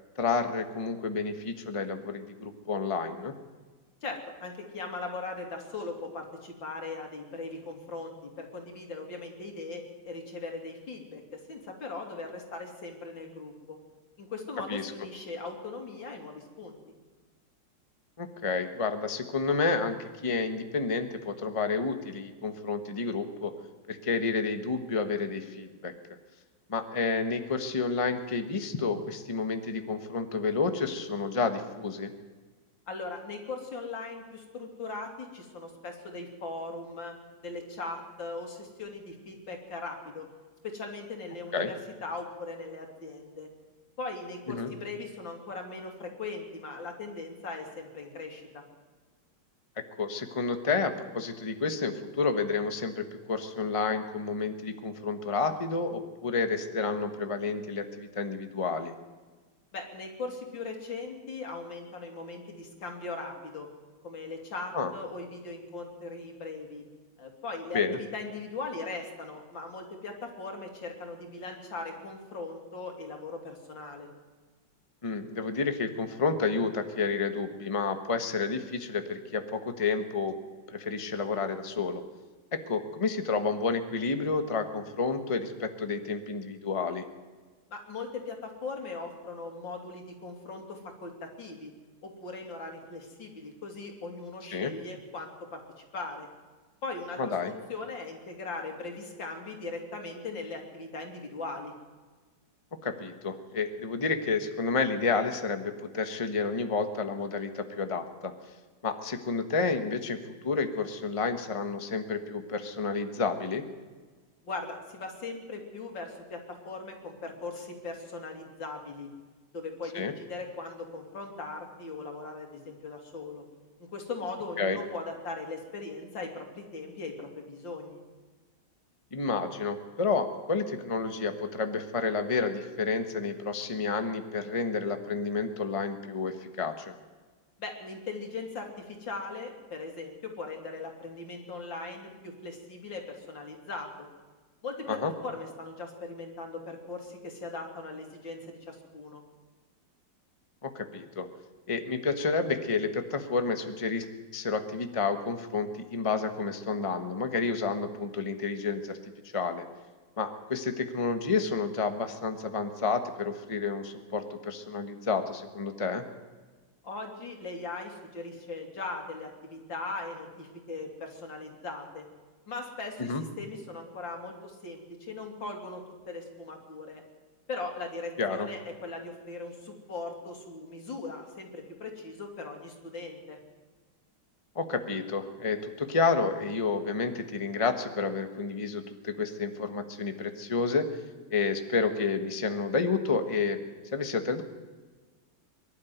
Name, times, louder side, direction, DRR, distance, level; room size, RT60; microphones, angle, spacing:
voice 1, 0.2-3.3 14.7-14.9 18.2-23.5 23.9-25.9 26.7-32.1 41.5-41.7 44.5-44.7 50.0-58.9 64.7-64.9 67.7-68.0 75.0-80.3 80.7-82.0 82.5-87.1 94.5-94.7 97.2-97.5 102.8-108.3 108.8-110.2 110.4-113.6 119.9-120.1 124.6-124.8 129.1-136.9 144.9-145.1 150.6-151.3 151.7-154.1 154.3-159.0 159.3-159.6 160.2-166.0 173.0-173.2 178.2-178.5 184.5-191.0 191.3-193.6 193.9-194.4, left 4 dB, 20° left, 7 dB, 1.2 m, -30 dB
voice 2, 4.0-13.8 14.2-16.8 32.9-37.1 37.4-40.3 40.6-43.5 44.0-48.6 59.7-63.7 64.0-66.8 67.2-74.1 87.7-91.7 92.0-96.3 96.8-101.7 114.4-119.1 119.5-123.4 123.8-128.0 137.6-144.1 144.6-149.2 166.8-172.1 172.5-177.0 177.5-183.4, left 3 dB, 85° left, 3 dB, 3.6 m, -39 dB
23.5 x 12.0 x 9.4 m, 1.4 s
omnidirectional pair, 2.0 m